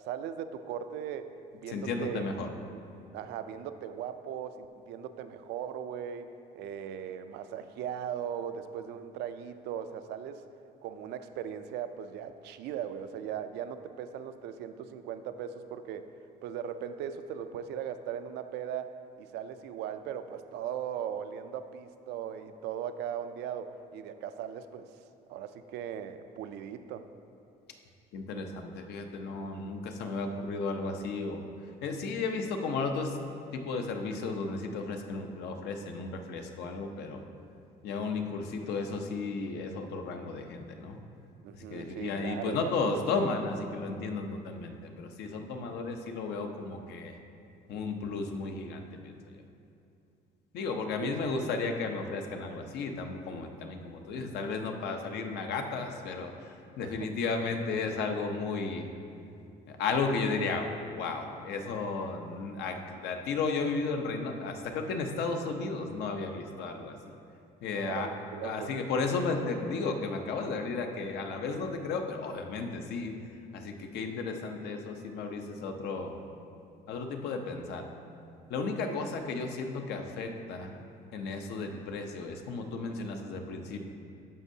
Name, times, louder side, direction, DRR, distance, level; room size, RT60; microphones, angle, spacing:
voice 1, 0.0-2.3 2.7-2.8 3.1-6.3 6.6-10.4 10.8-16.1 16.4-24.9 25.3-27.1 41.4-43.2 51.0-51.5 56.8-57.1 67.7-68.8 78.9-79.0, right 9 dB, 80° right, 10 dB, 0.4 m, -38 dB
voice 2, 1.7-2.5 28.1-31.4 31.8-33.2 33.5-37.2 37.8-41.0 41.5-47.2 47.7-49.3 50.5-58.9 59.7-67.0 67.6-68.1 68.4-73.1 73.5-76.2 76.9-77.9 78.5-80.8 81.1-83.8, left 4 dB, 75° left, 4 dB, 0.7 m, -34 dB
12.5 x 5.3 x 2.7 m, 2.6 s
cardioid pair, 110°, 17 cm